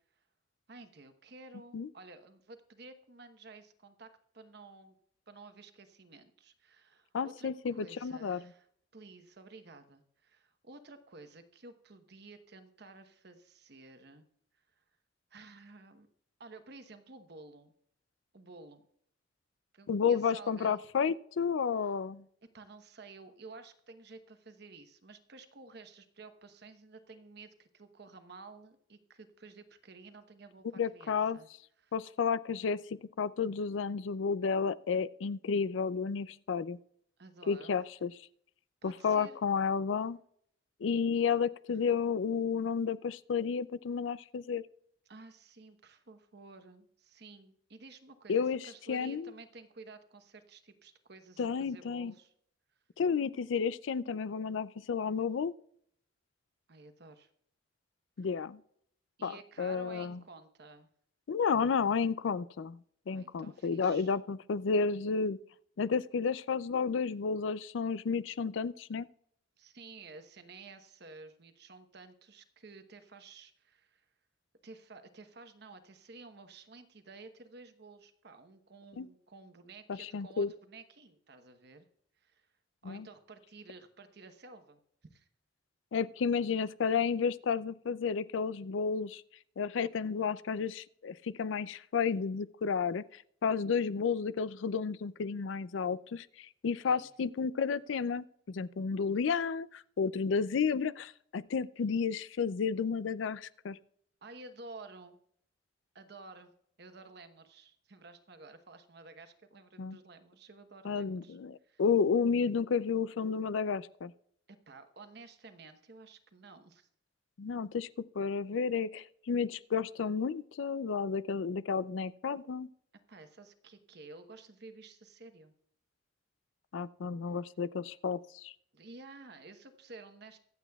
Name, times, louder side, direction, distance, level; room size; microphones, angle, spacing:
voice 1, 0.7-4.9 5.3-8.7 8.9-14.2 14.5-14.6 15.3-16.1 16.4-17.7 18.3-18.8 19.7-20.8 21.8-21.9 22.5-31.5 31.8-31.9 37.2-37.8 38.8-39.4 45.1-52.3 56.7-57.3 58.2-58.3 59.2-60.9 63.1-64.2 69.6-74.1 74.6-81.9 82.2-82.5 82.8-84.8 85.1-85.3 96.8-97.1 104.2-105.2 105.9-111.4 111.6-111.8 114.5-116.9 123.1-125.5 128.7-130.4, right 3 dB, 60° right, 1.0 m, -53 dB
voice 2, 7.1-8.4 19.9-22.2 30.8-31.4 31.9-32.8 33.2-36.8 37.5-38.1 38.8-40.2 40.8-44.6 48.3-49.3 51.4-52.1 53.0-55.5 58.2-58.6 59.2-59.3 59.6-60.2 61.3-62.8 63.1-65.4 65.8-69.1 79.0-79.1 79.9-80.5 82.8-83.1 85.9-89.2 89.6-103.8 109.8-110.0 110.8-114.1 117.4-117.9 118.2-122.7 126.7-128.5, left 6 dB, 85° left, 0.4 m, -32 dB
24.0 x 8.2 x 2.3 m
head